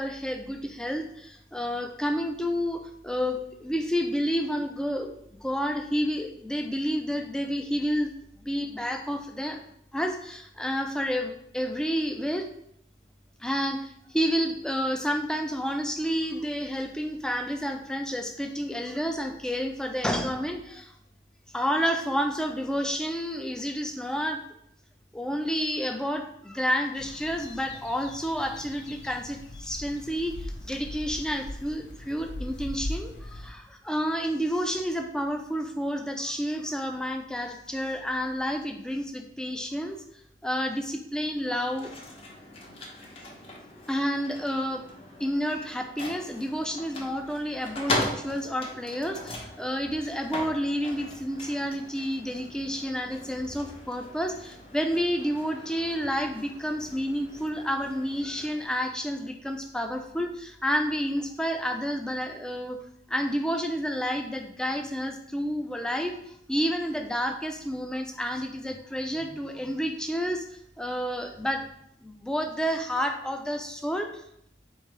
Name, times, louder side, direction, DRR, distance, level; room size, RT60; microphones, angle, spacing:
voice 1, 0.0-8.1 8.3-9.6 9.9-12.5 13.4-21.0 21.5-24.4 25.1-40.0 40.4-41.9 43.9-44.8 45.2-62.8 63.1-71.7 72.0-74.2, equal, 5° left, 5 dB, 0.3 m, -30 dB
sound 1, 27.0-33.5, left 1 dB, 75° left, 0.6 m, -40 dB
sound 2, 41.5-58.6, left 1 dB, 35° left, 0.7 m, -39 dB
4.4 x 3.6 x 3.1 m, 0.75 s
head